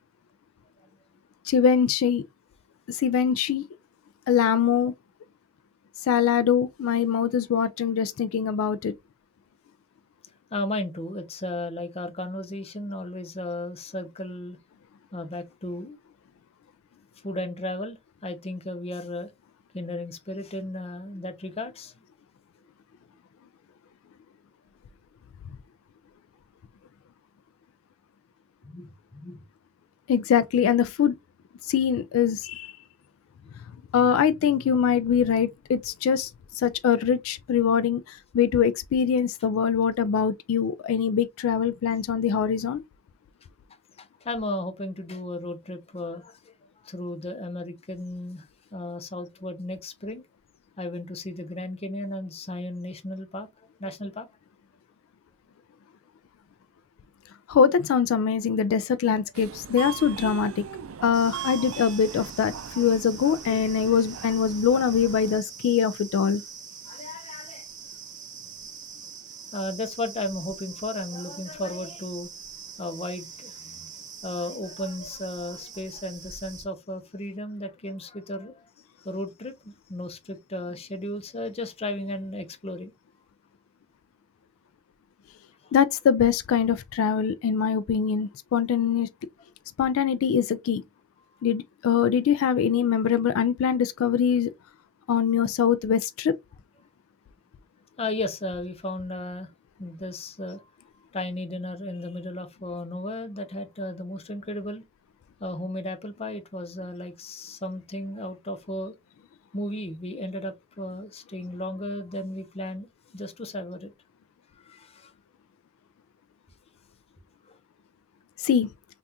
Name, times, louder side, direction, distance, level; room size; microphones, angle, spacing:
voice 1, 1.5-2.2 2.9-3.7 4.3-4.9 6.1-8.9 30.1-31.1 31.6-32.8 33.9-42.8 57.5-60.6 61.0-66.4 85.7-89.1 89.8-90.8 91.4-94.5 95.1-96.3 118.4-118.7, left 7 dB, 80° left, 0.3 m, -23 dB
voice 2, 10.5-14.6 15.1-16.0 17.2-19.3 19.7-21.9 28.6-29.4 44.0-46.4 46.8-48.5 48.7-50.2 50.8-53.5 53.8-54.3 66.8-67.6 69.5-72.3 72.8-73.9 74.2-78.7 79.0-82.9 85.6-85.7 98.0-99.5 99.8-100.7 101.1-104.8 105.4-108.9 109.5-112.9 113.1-113.9 114.6-115.1 117.5-117.6, left 1 dB, 30° left, 0.6 m, -34 dB
Subway metro underground, 59.3-65.4, right 7 dB, 75° right, 0.4 m, -39 dB
sound 1, 61.1-76.6, right 7 dB, 35° right, 0.7 m, -43 dB
3.5 x 2.3 x 2.7 m
head